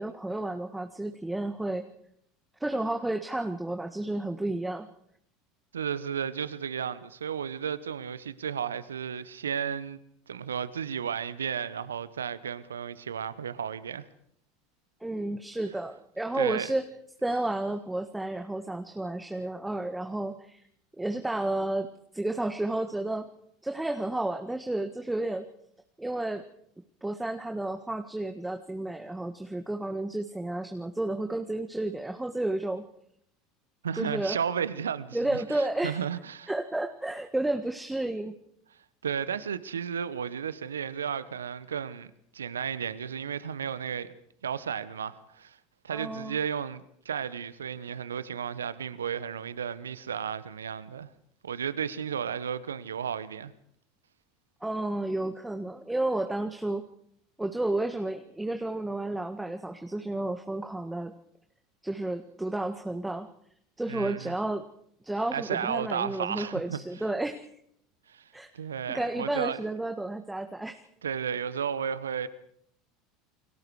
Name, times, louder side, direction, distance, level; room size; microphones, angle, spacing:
voice 1, 0.0-1.9 2.6-4.9 15.0-16.8 17.2-20.6 21.0-23.3 23.6-25.4 26.0-26.4 27.0-32.8 33.9-34.4 35.1-36.0 36.5-38.3 45.9-46.4 54.6-56.8 57.4-61.1 61.8-63.3 63.8-64.7 65.0-67.5 68.3-68.5 68.9-70.8, right 2 dB, 10° right, 1.5 m, -31 dB
voice 2, 5.7-10.0 10.3-14.0 16.3-16.7 33.8-36.5 39.0-44.1 44.4-45.6 45.8-51.1 51.4-53.5 63.9-64.3 65.3-66.8 68.1-68.2 68.5-69.6 71.0-72.3, right 7 dB, 85° right, 1.0 m, -33 dB
29.5 x 22.5 x 4.8 m
hypercardioid pair, 75°, 0 cm